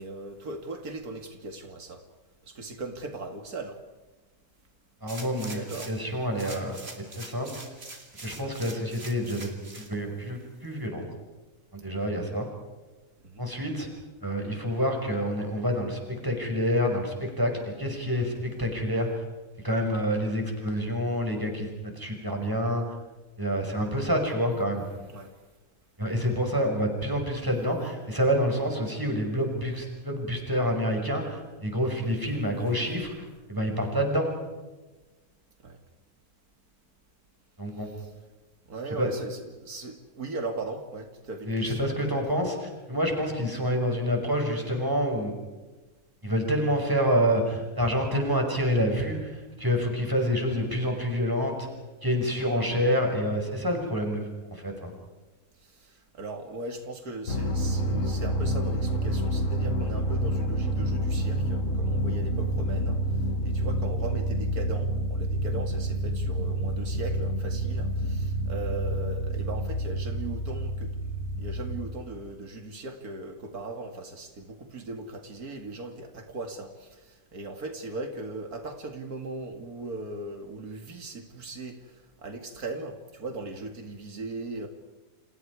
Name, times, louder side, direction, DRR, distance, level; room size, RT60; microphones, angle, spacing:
voice 1, 0.0-2.0 2.4-3.8 5.4-5.9 8.2-8.4 11.9-12.1 13.2-13.5 25.1-25.3 33.9-34.0 35.6-35.8 37.7-38.1 38.7-42.2 55.6-70.9 71.3-84.7, right 2 dB, 85° right, 5 dB, 2.8 m, -38 dB
voice 2, 5.0-5.6 5.9-6.8 7.2-7.6 8.2-11.0 11.7-12.5 13.4-13.9 14.2-19.2 19.6-22.8 23.4-24.9 26.0-33.1 33.5-34.4 37.6-37.9 39.0-39.1 41.5-42.6 42.9-45.3 46.2-51.7 52.0-54.2 54.5-54.9, equal, 15° right, 2 dB, 5.7 m, -27 dB
sound 1, 5.1-6.1 6.4-9.9 10.4-10.5, right 2 dB, 45° right, 3.5 m, -43 dB
sound 2, 57.3-71.8, right 1 dB, 60° left, 2.0 m, -28 dB
30.0 x 28.0 x 4.9 m, 1.2 s
omnidirectional pair, 1.5 m